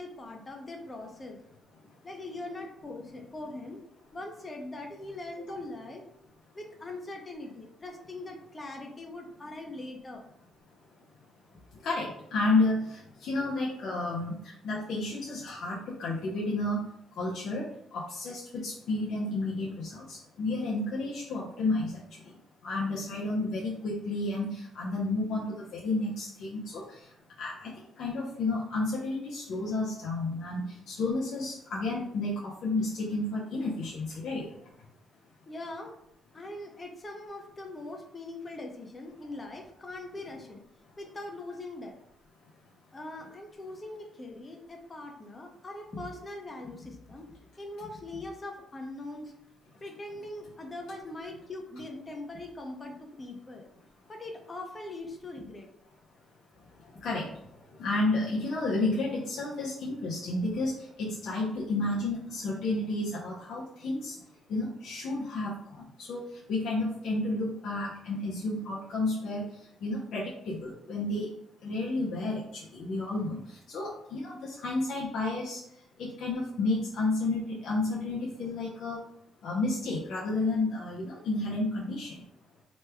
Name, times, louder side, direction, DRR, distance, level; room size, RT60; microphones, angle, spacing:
voice 1, 0.0-1.5 2.0-6.0 6.5-10.2 35.5-36.0 36.3-40.6 41.0-41.9 42.9-47.3 47.6-49.3 49.8-53.7 54.1-55.7, left 2 dB, 30° left, 3 dB, 0.7 m, -41 dB
voice 2, 11.8-16.8 17.2-17.7 17.9-22.0 22.6-27.0 27.4-34.5 57.0-57.3 57.8-64.2 64.5-69.4 69.8-71.3 71.6-75.6 76.0-79.0 79.4-82.2, left 2 dB, 70° left, -5 dB, 0.6 m, -31 dB
3.0 x 2.2 x 3.3 m, 0.73 s
cardioid pair, 90°, 0 cm